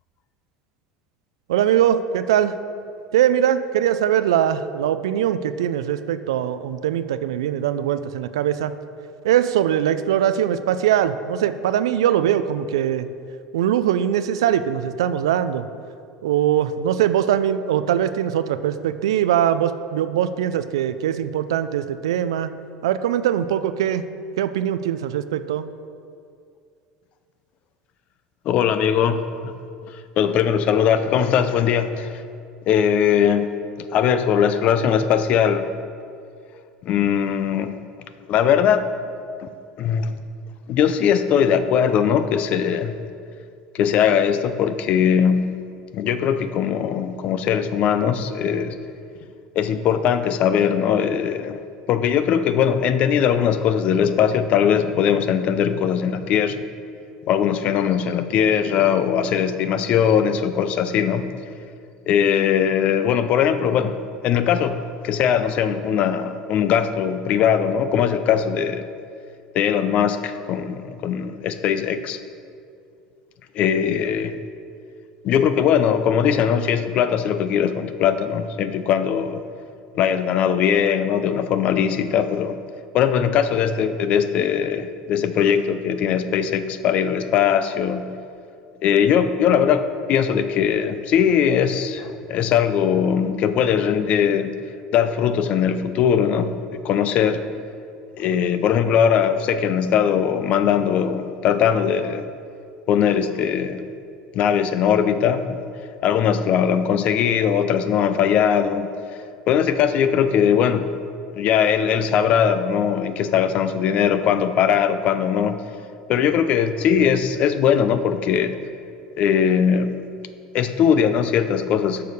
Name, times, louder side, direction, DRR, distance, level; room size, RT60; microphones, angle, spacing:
voice 1, 1.5-2.6 3.1-8.7 9.2-13.1 13.5-15.7 16.2-22.5 22.8-24.0 24.4-25.7, right 10 dB, 85° right, 12 dB, 0.3 m, -21 dB
voice 2, 28.4-29.6 30.2-32.1 32.7-33.5 33.9-35.7 36.8-37.7 38.3-38.9 39.4-39.5 39.8-40.2 40.7-42.9 43.7-45.6 45.9-48.8 49.6-51.6 51.9-56.6 57.3-61.3 62.1-64.0 64.2-68.9 69.5-72.2 73.5-74.4 75.2-79.4 79.9-82.6 82.9-88.1 88.8-94.5 94.9-97.5 98.2-102.3 102.9-103.9 104.3-105.6 106.0-108.9 109.5-110.9 111.3-115.6 116.1-118.6 119.2-120.0 120.5-122.1, left 8 dB, 55° left, 10 dB, 0.5 m, -20 dB
6.7 x 5.3 x 6.4 m, 2.4 s
hypercardioid pair, 90°, 3 cm